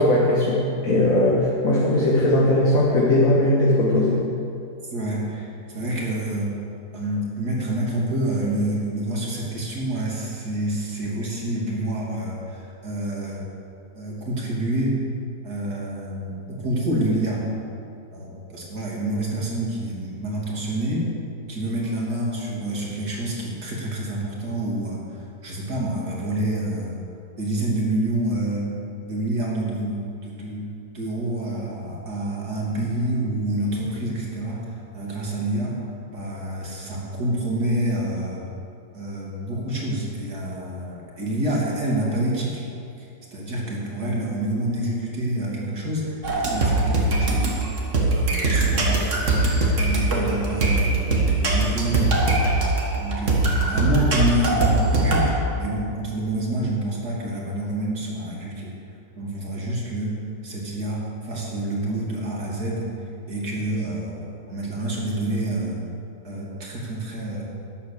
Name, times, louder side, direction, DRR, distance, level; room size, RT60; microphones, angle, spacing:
voice 1, 0.0-4.2, left 1 dB, 50° left, -4 dB, 2.1 m, -19 dB
voice 2, 4.9-6.5 6.9-13.5 13.9-15.0 15.4-17.4 18.1-21.1 21.5-25.0 25.4-27.0 27.4-28.7 29.0-30.7 30.9-34.6 34.9-35.8 36.1-38.4 38.9-42.6 43.3-47.5 48.0-49.2 49.6-52.2 52.9-58.7 59.2-60.2 60.4-62.9 63.3-65.8 66.2-67.4, right 1 dB, 60° right, -3 dB, 3.3 m, -27 dB
sound 1, 46.2-55.3, right 2 dB, 45° right, 2.0 m, -21 dB
13.0 x 10.0 x 6.9 m, 2.6 s
omnidirectional pair, 1.8 m